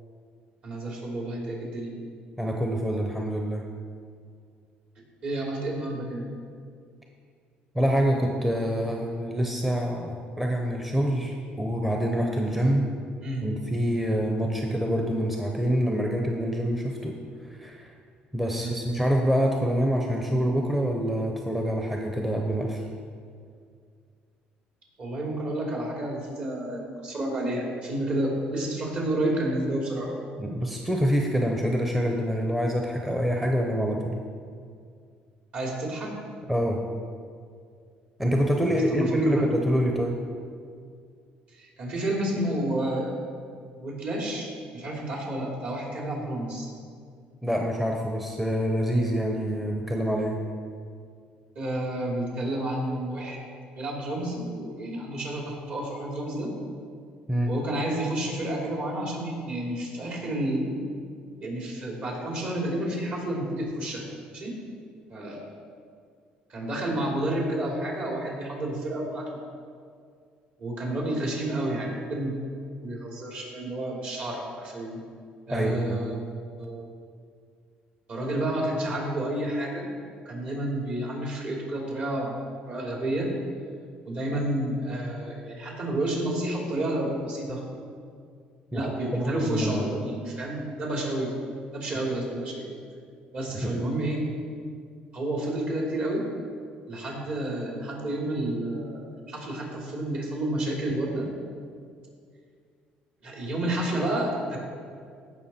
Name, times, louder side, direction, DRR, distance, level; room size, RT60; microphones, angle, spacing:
voice 1, 0.6-1.9 5.2-6.2 13.2-13.5 18.6-18.9 25.0-30.2 35.5-36.1 38.6-39.5 41.5-43.1 43.8-46.7 51.5-53.4 53.7-56.5 57.5-60.9 61.4-64.0 64.3-64.6 65.1-65.4 66.5-69.3 70.6-72.3 72.8-75.0 75.5-76.2 76.6-76.9 78.1-79.9 80.2-82.4 82.7-83.3 84.0-87.6 88.7-91.3 91.7-92.7 93.3-94.2 95.1-96.2 96.9-101.3 103.2-104.6, right 1 dB, 50° right, -2 dB, 3.0 m, -30 dB
voice 2, 2.4-3.6 7.7-12.9 13.4-17.1 17.4-17.9 18.3-22.8 30.4-34.2 36.5-36.8 38.2-40.2 47.4-50.4 57.3-57.5 75.5-76.0 88.7-88.8 89.1-89.9 93.5-93.8, equal, 5° right, 1 dB, 0.8 m, -26 dB
16.5 x 5.8 x 4.3 m, 2.2 s
cardioid pair, 115°, 3 cm